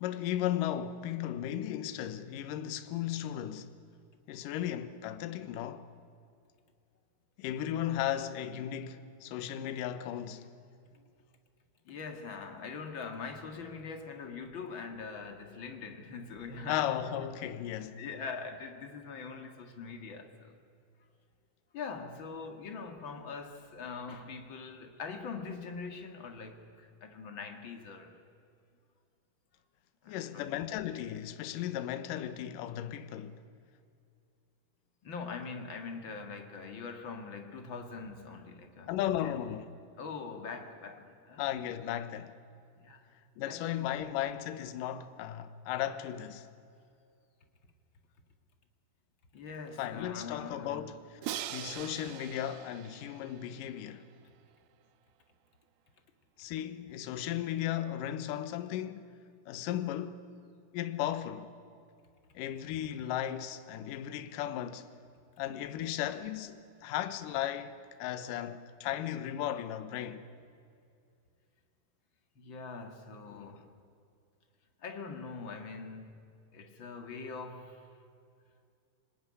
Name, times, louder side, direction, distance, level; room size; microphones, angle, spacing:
voice 1, 0.0-3.8 4.3-5.9 7.4-10.5 16.7-18.0 30.1-33.4 38.9-39.6 41.4-42.3 43.4-46.5 49.8-51.2 51.5-54.1 56.4-59.2 59.5-60.3 60.7-61.5 62.4-64.9 65.4-70.2 73.3-73.5, left 11 dB, 70° left, 2.3 m, -36 dB
voice 2, 11.9-16.9 18.0-20.6 21.7-28.2 30.0-30.6 35.0-39.5 40.0-41.4 42.8-43.1 43.4-43.8 49.3-50.9 72.4-73.7 74.8-76.2 76.5-77.9, left 5 dB, 45° left, 1.8 m, -43 dB
Crash cymbal, 51.2-54.2, right 12 dB, 90° right, 3.1 m, -42 dB
28.0 x 19.5 x 9.8 m
omnidirectional pair, 4.8 m